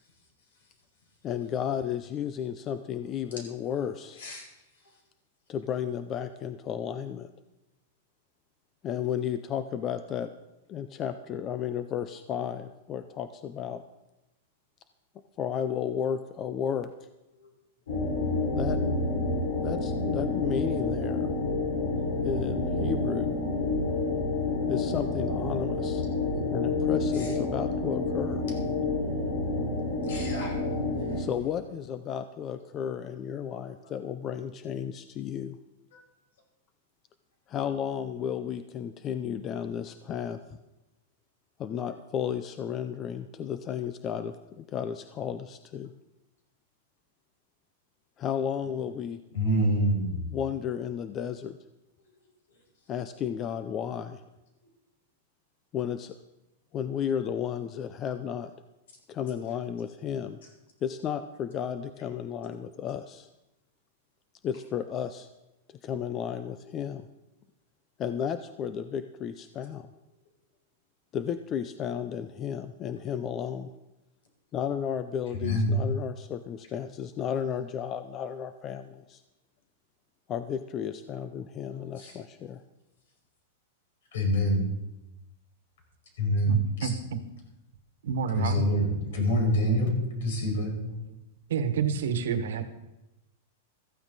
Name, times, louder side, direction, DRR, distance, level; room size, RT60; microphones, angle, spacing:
voice 1, 1.2-4.2 5.5-7.3 8.8-10.3 10.7-13.8 15.4-17.1 18.5-18.8 19.2-21.3 22.1-23.4 24.7-26.1 26.5-28.4 31.2-35.6 37.5-40.4 41.6-45.9 48.2-49.2 50.3-51.6 52.9-54.2 55.7-56.2 56.7-58.5 59.1-60.4 60.8-63.3 64.4-65.3 65.8-67.1 68.0-69.9 71.1-73.7 74.5-79.2 80.3-82.6, left 8 dB, 20° left, 10 dB, 0.5 m, -33 dB
sound 1, 17.9-31.2, left 3 dB, 85° left, 4.9 m, -29 dB
voice 2, 30.1-30.6 35.9-36.0 49.3-50.2 75.3-75.7 82.0-82.2 84.1-84.6 86.2-86.9 88.3-88.9 89.1-90.8, equal, 70° left, 2 dB, 5.3 m, -26 dB
voice 3, 86.5-87.2 88.0-89.3 89.7-90.4 91.0-91.2 91.5-92.6, right 7 dB, 85° right, 8 dB, 1.6 m, -30 dB
15.0 x 14.5 x 4.0 m, 0.96 s
supercardioid pair, 170°, 0 cm